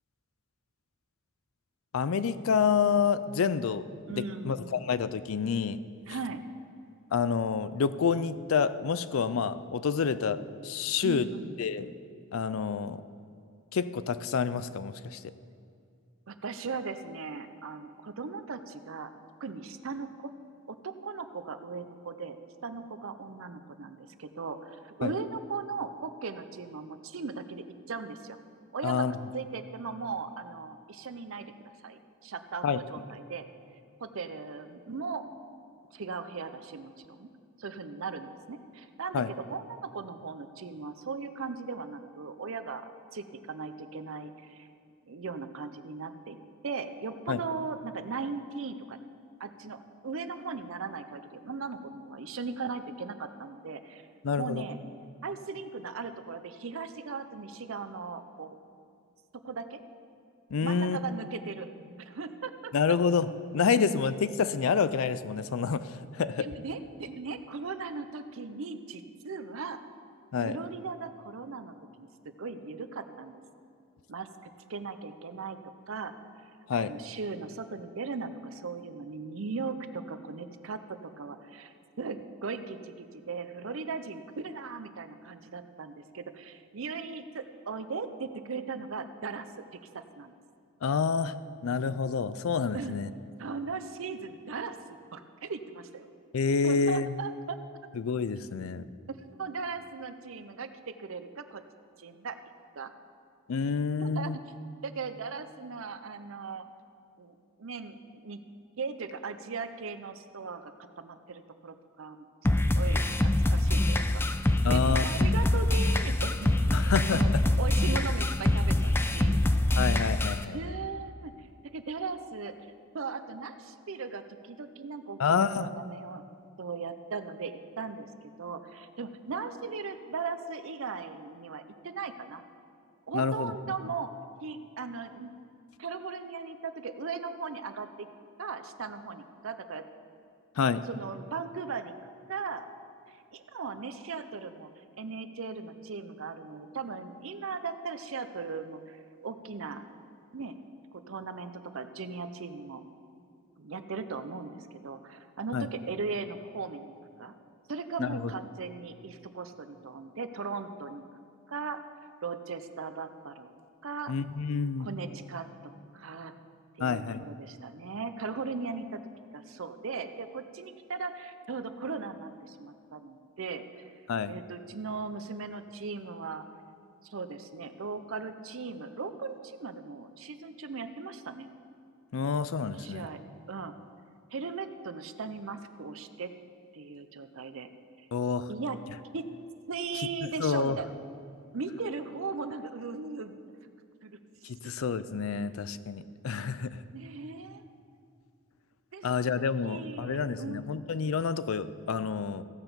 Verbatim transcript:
アメリカ全土うでまず考ん。えたときに、はい。あの、旅行に行った、もしくはまあ、訪れたうん州っうん。て、あの、結構たくさんありますか、もしかして。私はですね、あの、子供たちが、特に下の子、男の子が上の子で、下の子が女の子なんですけど、はい。上の子のホッケーのチームはもうチームだけで行っちゃうんですよ。親があー、くっついてってももう、あの、一緒にいないでください。シャットアウはい。ト状態で、ホテルも違う部屋だし、もちろん。そういう風になるんですね。なんだはい。けど、女の子の方のチームはそういう感じではなく、親がついていかないといけないような感じになっていって、よっぽはい。ど、なんか、ナインティーンとか、あっちの上の方にならない限り、女の子の方は一緒に行かないといけなかったので、なるほど。もうね、アイスリンクのあるところで東側と西側の、こう、そこだけう真ん中が抜ーん。けてる。なるほど。ないですもんね。テキサスにあるわけないですもんね、そんなの。でもね、でもね、コロナの時に実は、フロはい。リダがコロナの時にすごい緩かったんです。マスクつけなきゃいけないとか、あの、はい。州の外に出るなとかそういうのに、ニューヨークとかコネチカットとかは、すっごいギチギチで、フロリダ人来るなーみたいな感じだったんですけど、唯一、おいでって言ってくれたのがダラス、テキサスなんです。ああ、なるほど。そうなんですね。そのシーズン、ダラスばっかり行ってましたよ。ええ、すごいですね。もうダラスのチームが来てくれるか、こっちのチームが行くか。うーん。だからダラスの、あの、ね、日系というかアジア系のストアが固まってるところとか、すごい懐かしいです。え、あありがとうねーって。美味しいものもいっぱい食べてたし。はいはいはい。うん。だけどダラスと、あとナッシュビルが時々なんか大きなトーナあメントをやったので行ったんですけど、でもナッシュビル、ダラス以外には行ってないかな。あ、なるほど。ほとんどもう、ひ、あの、カリフォルニアに行った時は上の方に上がっていくか、下の方に行くか、だから、はい。その、バンクーバーに行くか、今はね、シアトルも エヌエイチエル のチームがあるので、多分今だったらシアトルも大きなね、こうトーナメントとかジュニアチームもやってるとは思うんですけど、あのはい。時 エルエー の方面に行くか、それかもうなるほど。完全にイーストコーストに飛んでトロントに行くか、ロチェスターバッファローうか、ーん。コネチカットかっていうはいはい。ところでしたね。カリフォルニアに行った時がそうで、で、こっちに来たらちょうどコロナになってしまったので、はい。えっと、うちの娘のチームは、そうですね、ローカルチーム、ローカルチームはでもシーズン中もやってましたね。ああ、そうなんですね。に試合。うん。ヘルメットの下にマスクをしてっていう状態で。おお、いや、いや、きつきついでしょみたいな。そう。見てる方もなんか、うーん、苦きつそうですしね。確かに。い。ねえ。で、ああ、じゃあそのでも、あれなん時、ですね。本うん。当にいろんなとこよ、あの、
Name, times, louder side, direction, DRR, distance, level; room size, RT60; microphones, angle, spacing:
voice 1, 1.9-5.8 7.1-11.3 11.6-11.9 12.3-13.0 13.7-15.3 25.0-25.1 28.8-29.1 32.6-32.8 39.1-39.3 47.3-47.4 54.2-54.6 60.5-61.0 62.7-63.3 63.5-66.5 70.3-70.6 76.7-77.0 90.8-91.4 91.6-93.1 96.3-97.1 97.9-98.9 103.5-104.4 114.6-115.4 116.7-117.4 119.8-120.6 125.2-125.7 133.1-133.5 140.6-140.8 155.5-155.7 158.0-158.3 164.1-164.9 166.8-167.2 174.1-174.4 182.1-183.1 188.1-188.5 189.9-190.1 190.4-190.8 194.4-196.8 199.0-202.4, left 6 dB, 80° left, 15 dB, 0.4 m, -28 dB
voice 2, 4.1-4.8 6.1-6.4 11.0-11.6 16.3-19.1 19.4-20.3 20.7-22.4 22.6-28.4 28.7-29.1 29.3-31.5 31.8-33.5 34.0-35.3 35.9-37.3 37.6-44.7 45.0-46.4 46.6-49.0 49.4-54.0 54.4-54.8 55.2-58.6 59.4-59.8 60.6-61.7 62.0-63.0 66.4-69.8 70.4-73.4 74.1-74.3 74.7-75.6 75.9-76.1 76.7-89.5 89.9-90.3 92.7-93.0 93.4-96.1 96.6-97.6 99.3-101.6 102.0-102.4 102.8-102.9 104.0-104.4 104.8-106.7 107.2-108.4 108.8-112.2 112.7-116.5 117.1-117.3 117.6-119.4 120.5-126.2 126.6-128.1 128.4-132.4 133.1-134.1 134.4-135.3 135.8-138.1 138.4-139.8 140.9-141.9 142.3-142.7 143.1-144.7 145.0-149.0 149.2-149.8 150.3-150.6 150.9-152.8 153.6-157.3 157.7-161.0 161.5-161.9 162.2-163.5 163.8-164.1 164.8-165.5 165.9-166.3 166.8-169.0 169.3-173.9 174.3-176.5 177.0-181.5 182.8-183.2 183.5-183.8 184.3-186.3 186.7-187.7 188.0-188.1 188.5-188.8 189.1-189.3 189.7-190.9 191.5-193.4 194.0-194.2 194.6-194.8 196.9-197.6 198.9-200.6, right 4 dB, 70° right, 10 dB, 0.6 m, -38 dB
sound 1, 112.4-120.4, left 1 dB, 10° left, 0.3 m, -25 dB
15.5 x 5.9 x 6.8 m, 2.3 s
head